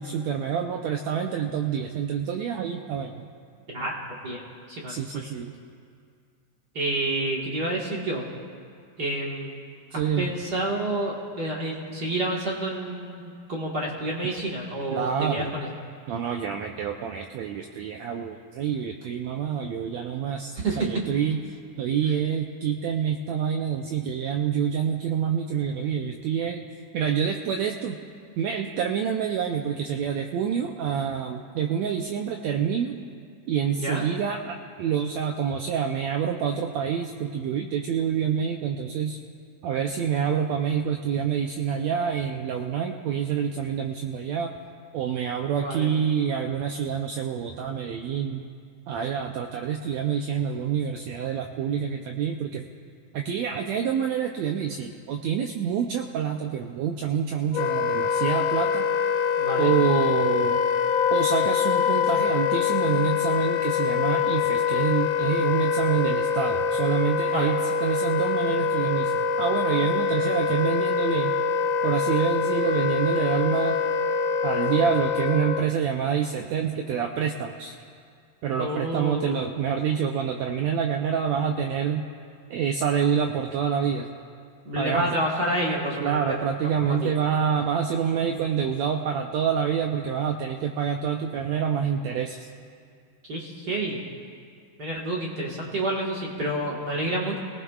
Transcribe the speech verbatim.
super mejor, ¿no? Pero estaba entre el top diez. Entre el top diez ahí estaba yo. Ah, top diez. Sí, sí, sí, sí. Eh, ¿Qué te iba a decir yo? Eh, ¿Has sí. pensado en seguir avanzando en, como para estudiar medicina? ¿O no, te quedas con eso? No, no, yo no me quedo con esto. Yo estoy aburrido, yo estoy mamado, yo ya no más. O sea, yo estoy, oye, quítenme esta vaina de decir que ya, yo ya no quiero más microbiología. Yo estoy, eh, mira, yo después de esto me, termino el medio año, porque sería de junio a, de junio a diciembre termino. Y enseguida, lo, o sea, como sea, me abro para otro país, porque yo, de hecho yo viví en México, entonces a ver si me abro para México a estudiar medicina allá, en la UNAM, voy a hacer el examen de admisión de allá, o me abro aquí a alguna ciudad, no sé, Bogotá, Medellín, a, a tratar de estudiar medicina en alguna universidad de las públicas que está aquí, porque aquí, aquí hay dos maneras de estudiar medicina, o tienes mucha plata, pero mucha, mucha, mucha, demasiada plata, vale. o... o sacas un puntaje altísimo en un examen que se llama I F E S, que es, es un examen del Estado. Solamente ahí existen esas dos maneras de estudiar medicina. Ah, bueno, y hay una tercera que es vendiéndole, por así decirlo, vendiéndole el alma al diablo, que es una empresa llamada ICETEX que te da préstamos. Pero los préstamos, te lo, mejor dicho, cuando termines la carrera vas a tener esa deuda por toda la vida. Le vas a trabajar a ella, por supuesto. Claro, prácticamente vas, vas a ser un médico endeudado para toda la vida porque vas a tener que pagar toda tu carrera más intereses. Qué heavy. Mira tú, qué interesante igual eso sí, pero me alegra mucho.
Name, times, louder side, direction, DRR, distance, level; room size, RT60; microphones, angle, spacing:
voice 1, 0.0-3.3 4.9-5.5 9.9-10.3 14.9-15.5 16.1-21.4 21.8-26.6 26.9-28.0 28.4-33.0 33.5-39.2 39.6-44.5 44.9-48.4 48.9-52.6 53.1-58.8 59.5-60.6 61.1-71.3 71.8-73.8 74.4-77.8 78.4-82.0 82.5-84.1 84.7-85.1 86.0-92.5, right 8 dB, 85° right, 3 dB, 1.5 m, -27 dB
voice 2, 4.7-5.3 6.7-8.2 9.0-9.5 9.9-15.7 20.6-20.9 33.7-34.0 45.6-45.9 59.4-59.7 67.3-67.5 78.6-79.4 84.6-86.4 87.0-87.1 93.3-94.0 94.8-97.4, right 1 dB, 40° right, -4 dB, 1.5 m, -29 dB
Wind instrument woodwind instrument, 57.5-75.7, left 6 dB, 80° left, 2.2 m, -24 dB
28.5 x 18.5 x 2.4 m, 2.2 s
omnidirectional pair, 3.9 m